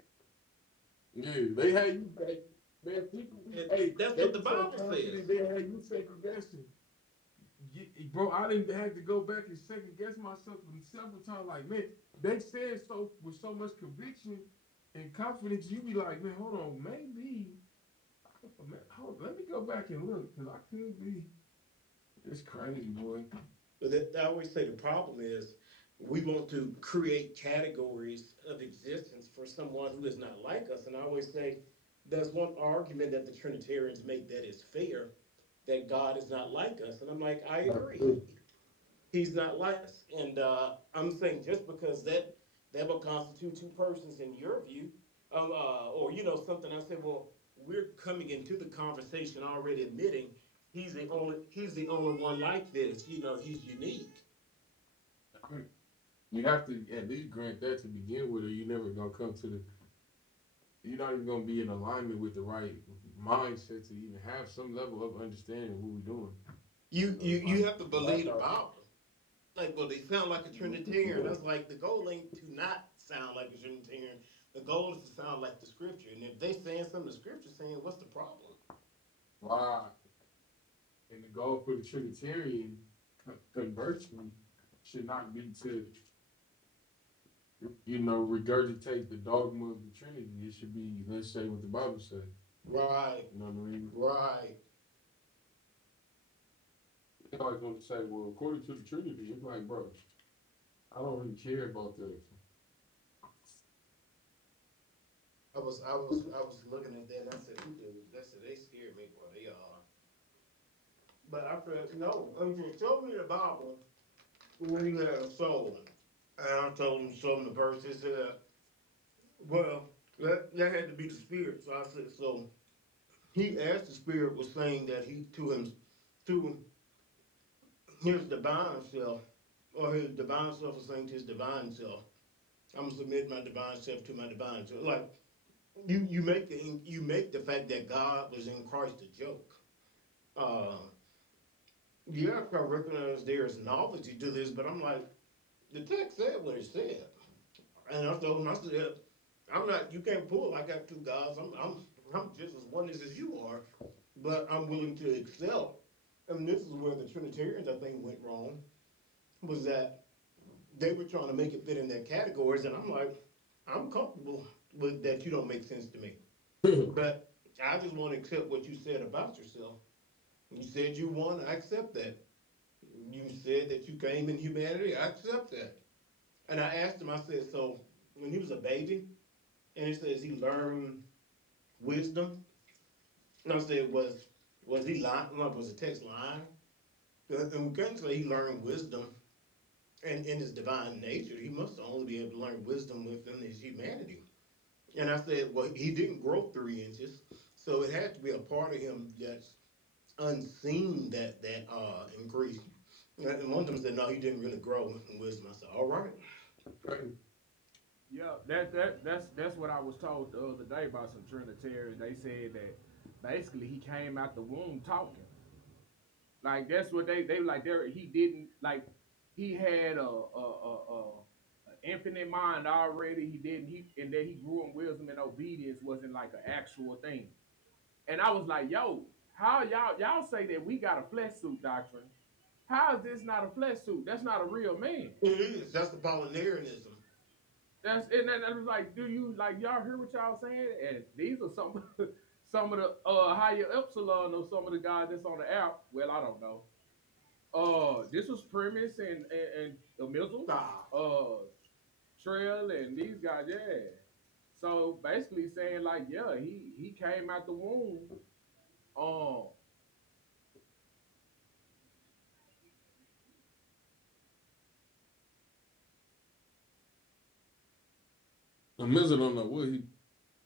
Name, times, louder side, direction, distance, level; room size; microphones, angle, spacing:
voice 1, 1.2-2.4 2.8-6.7 7.6-11.9 12.2-14.4 14.9-17.6 18.6-21.3 22.2-23.5 37.6-38.2 55.5-55.6 56.3-59.6 60.8-66.5 67.2-67.6 68.0-68.5 70.6-71.3 79.4-79.9 81.1-82.8 83.3-84.3 84.8-85.9 87.9-92.3 93.3-93.9 97.4-99.9 100.9-102.2 106.1-106.2 153.8-153.9 166.6-166.9 206.8-207.1 268.8-269.8, left 2 dB, 20° left, 0.4 m, -36 dB
voice 2, 4.0-5.2 23.8-31.5 32.0-35.1 35.7-38.0 39.1-42.2 42.7-44.9 45.3-47.2 47.6-50.3 50.7-54.2 66.9-68.6 69.6-72.8 73.1-74.2 74.5-78.5 92.6-93.3 93.9-94.6 105.5-109.8 111.2-113.8 114.6-115.8 116.4-118.4 119.4-119.8 120.2-122.4 123.3-125.7 126.3-126.6 127.9-129.2 129.7-132.0 132.7-135.0 135.7-139.4 140.4-140.9 142.1-145.0 145.7-147.3 147.8-149.0 149.5-153.6 154.2-155.7 156.3-158.6 159.4-159.9 160.4-163.2 163.7-166.1 167.0-167.1 167.5-169.7 170.5-172.1 172.8-175.7 176.5-177.8 178.2-179.0 179.8-181.0 181.8-182.3 183.4-184.2 184.7-186.5 187.3-189.1 190.0-194.2 194.9-199.5 200.2-202.6 202.9-206.5 235.2-237.0 250.5-250.8, right 2 dB, 45° right, 0.9 m, -36 dB
voice 3, 208.1-215.8 216.4-218.8 219.4-221.2 221.7-227.3 228.1-229.1 229.3-232.1 232.7-235.2 237.8-242.1 242.5-246.6 247.5-250.5 250.9-251.5 252.2-254.0 254.6-258.1 259.0-259.5, right 5 dB, 60° right, 0.3 m, -34 dB
4.5 x 2.7 x 2.3 m
head